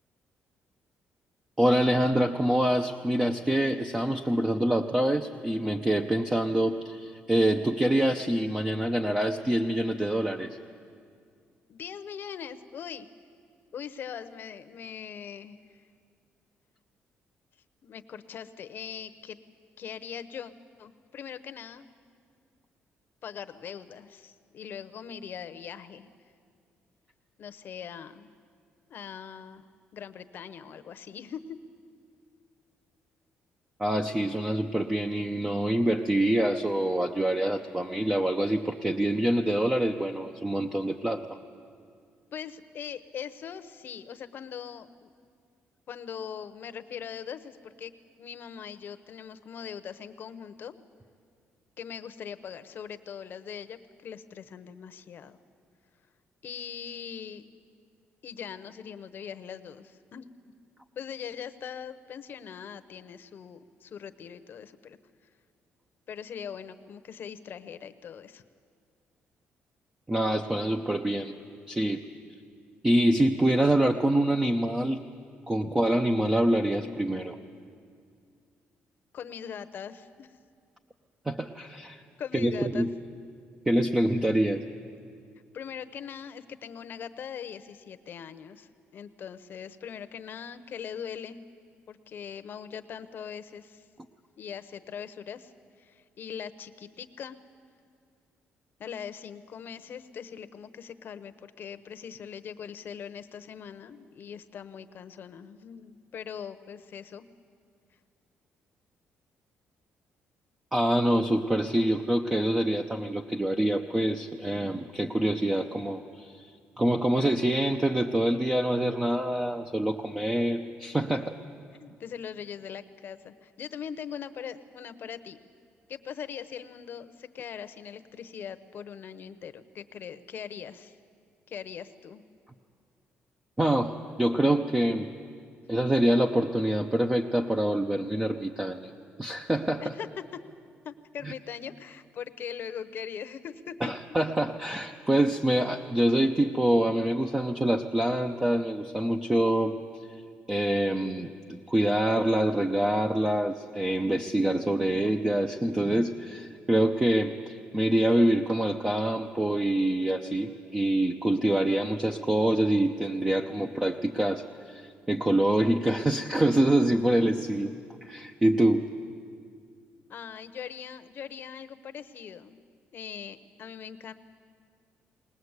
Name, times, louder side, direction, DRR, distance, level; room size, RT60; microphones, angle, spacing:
voice 1, 1.6-10.6 33.8-41.4 70.1-71.3 71.7-72.0 72.8-75.0 75.5-77.4 81.2-82.0 82.3-82.9 83.7-84.6 110.7-121.3 133.6-135.1 135.7-138.9 139.2-139.9 141.2-141.3 143.8-149.8 150.5-167.8 168.0-168.9, right 1 dB, 15° right, 5 dB, 0.7 m, -26 dB
voice 2, 11.7-13.1 13.7-15.8 17.8-19.4 19.8-20.5 20.8-22.0 23.2-26.1 27.4-28.3 28.9-29.6 29.9-31.6 42.3-45.1 45.9-47.9 48.2-50.7 51.8-55.4 56.4-57.5 58.2-60.3 61.0-65.0 66.1-68.4 75.6-75.7 79.1-80.3 82.2-82.9 85.5-91.4 91.9-93.9 94.4-95.5 95.8-97.4 98.8-107.2 111.8-111.9 121.8-125.4 125.9-131.0 131.5-132.2 139.8-140.1 140.3-140.4 140.8-143.7 170.1-172.6 172.9-174.1, left 8 dB, 55° left, 10 dB, 0.9 m, -41 dB
20.5 x 19.5 x 8.1 m, 2.2 s
cardioid pair, 120°, 4 cm